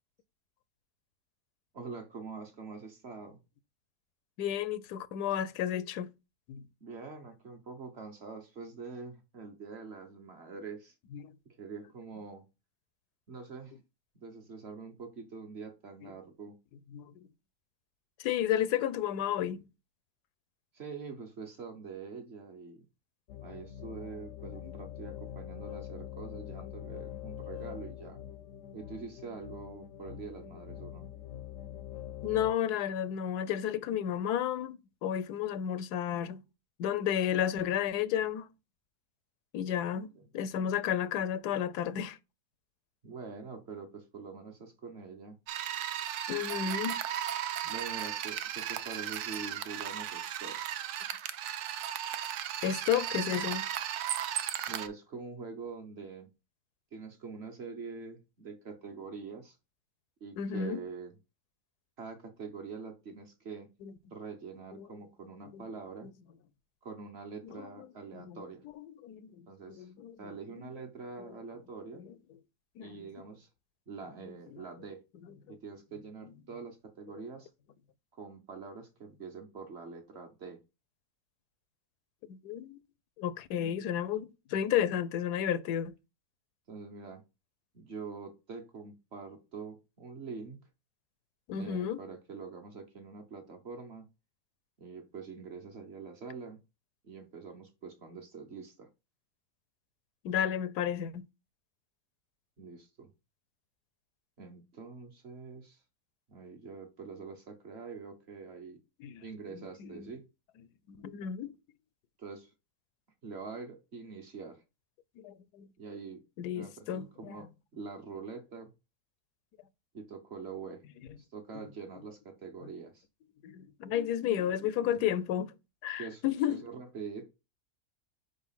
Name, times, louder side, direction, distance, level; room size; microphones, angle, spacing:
voice 1, 1.7-3.4 6.8-10.9 11.6-12.5 13.3-13.7 14.1-16.6 20.7-22.8 23.4-28.2 28.7-31.1 39.9-40.3 43.0-45.4 47.6-50.6 54.7-56.3 56.9-59.6 60.2-61.1 62.0-63.7 64.1-66.1 66.8-68.6 69.5-69.9 70.2-72.0 72.8-73.5 73.9-75.0 75.5-77.5 78.1-80.6 86.7-87.2 87.7-90.6 91.6-94.0 94.8-96.6 97.0-98.9 102.6-103.1 104.4-105.8 106.3-108.8 109.2-110.3 112.2-112.5 113.2-114.6 115.8-116.2 116.5-118.7 119.9-120.8 121.2-123.0 124.9-125.0 126.0-127.3, right 5 dB, 45° right, 1.1 m, -45 dB
voice 2, 4.4-6.1 6.5-6.6 11.1-11.3 16.0-16.1 16.9-17.1 18.2-19.7 24.5-24.6 32.2-36.4 36.8-38.5 39.5-40.1 40.3-42.2 46.3-47.0 52.6-53.7 60.4-60.8 63.8-63.9 64.7-64.9 65.5-65.6 67.4-67.7 68.1-69.3 69.7-70.2 70.6-70.7 72.0-72.1 72.8-72.9 75.5-75.6 82.3-82.8 83.2-85.9 91.5-92.0 100.2-101.2 109.0-109.2 109.5-110.1 110.9-111.5 115.2-115.7 116.4-117.4 121.5-121.6 123.4-125.5 125.8-126.6, left 10 dB, 90° left, 1.2 m, -32 dB
sound 1, 23.3-32.5, left 11 dB, 65° left, 0.8 m, -44 dB
sound 2, 45.5-54.9, right 10 dB, 80° right, 1.2 m, -35 dB
4.9 x 4.0 x 5.7 m
omnidirectional pair, 1.6 m